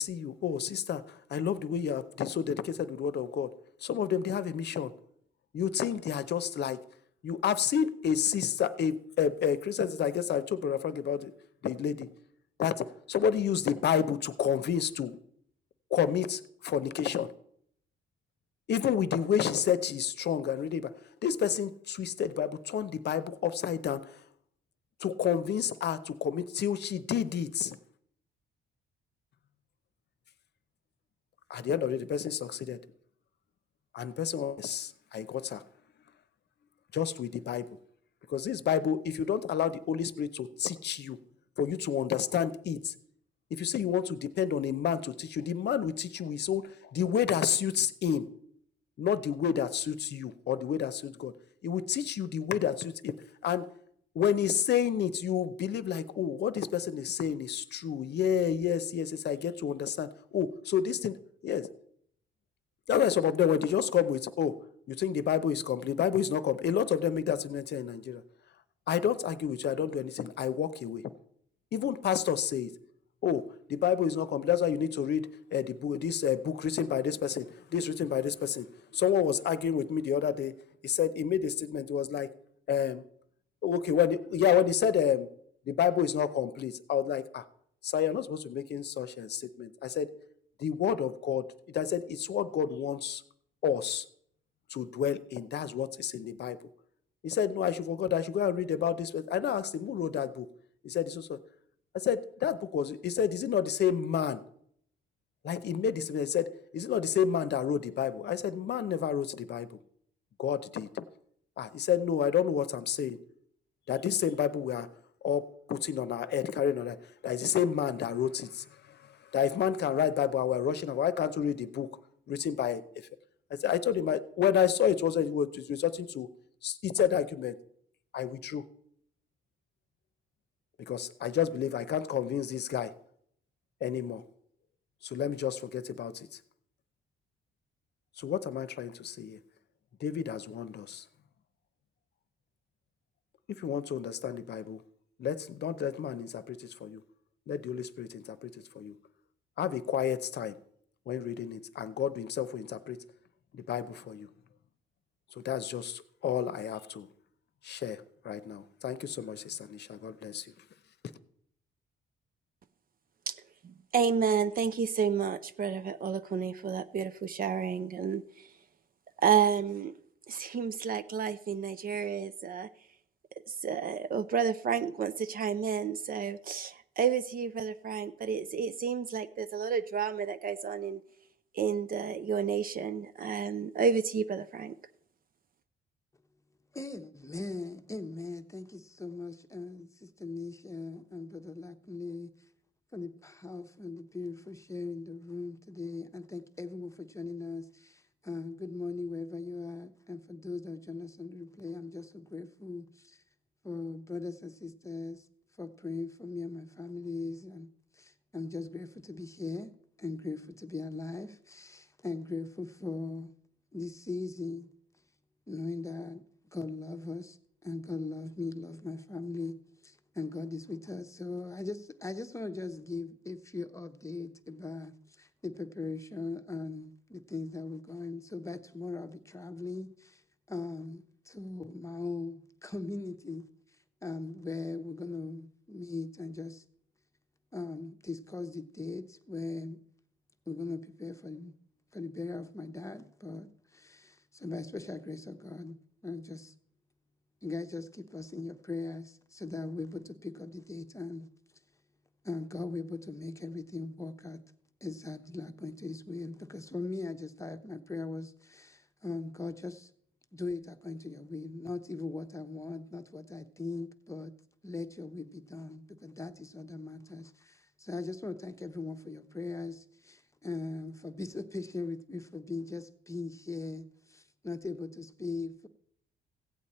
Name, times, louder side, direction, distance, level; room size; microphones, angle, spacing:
voice 1, 0.0-3.5 3.8-4.9 5.5-6.8 7.2-11.3 11.6-12.1 12.6-15.2 15.9-17.3 18.7-20.9 21.2-24.2 25.0-27.8 31.5-32.8 33.9-35.6 36.9-37.6 38.3-41.2 41.6-42.9 43.5-48.3 49.0-51.3 51.6-53.2 53.4-53.7 54.1-61.2 61.4-61.7 62.9-64.5 64.9-68.2 68.9-71.0 71.7-72.7 73.2-73.4 73.7-78.7 78.9-80.5 80.8-82.3 82.7-83.0 83.6-85.3 85.7-87.4 87.8-90.1 90.6-93.2 93.6-94.0 94.7-96.6 97.2-100.5 100.8-101.4 101.9-104.4 105.4-109.7 110.4-111.0 111.6-113.2 113.9-114.9 115.2-117.0 117.2-118.7 119.3-121.9 122.3-122.8 123.6-126.3 126.6-127.6 128.1-128.6 130.8-132.9 133.8-134.2 135.0-136.3 138.2-139.4 140.0-141.0 143.5-144.8 145.2-147.0 147.5-148.9 149.6-150.5 151.1-153.0 153.5-154.3 155.4-157.1 157.6-160.5, left 9 dB, 60° left, 0.7 m, -30 dB
voice 2, 163.6-168.5 169.2-169.9 170.3-172.7 173.5-181.0 181.5-184.7, right 7 dB, 45° right, 0.5 m, -30 dB
voice 3, 186.7-192.3 192.9-203.2 203.6-205.3 205.6-209.7 210.0-213.3 213.7-214.7 215.5-216.3 216.5-217.4 217.6-230.2 230.5-233.5 234.0-236.6 237.5-239.8 240.5-241.6 241.9-246.5 247.4-251.3 252.2-254.4 254.8-259.9 260.3-264.3 264.6-275.7, left 3 dB, 15° left, 0.9 m, -40 dB
15.5 x 8.4 x 4.3 m
cardioid pair, 90°, 20 cm